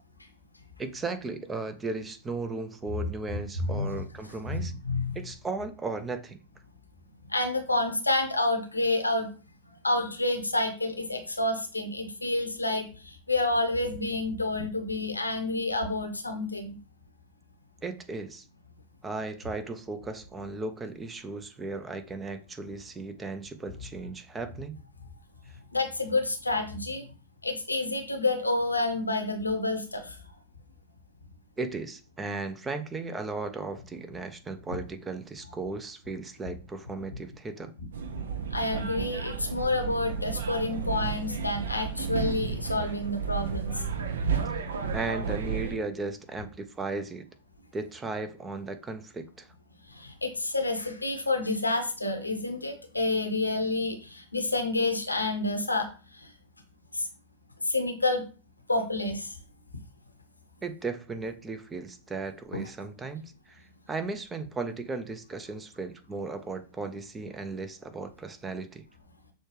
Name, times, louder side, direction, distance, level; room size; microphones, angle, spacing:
voice 1, 0.8-4.7 5.1-6.4 17.8-18.4 19.0-24.8 31.6-37.7 44.5-47.2 47.7-49.5 60.6-68.9, right 3 dB, 15° right, 0.5 m, -36 dB
voice 2, 3.7-4.0 4.5-5.2 7.3-9.3 9.8-16.8 25.7-27.0 27.4-30.2 38.5-43.8 49.9-55.9 56.9-57.1 57.7-58.2 58.7-59.4 62.5-62.6, left 2 dB, 90° left, 0.8 m, -29 dB
sound 1, 37.9-45.8, right 6 dB, 65° right, 0.6 m, -32 dB
6.4 x 2.3 x 3.1 m
figure-of-eight pair, 95°, 0 cm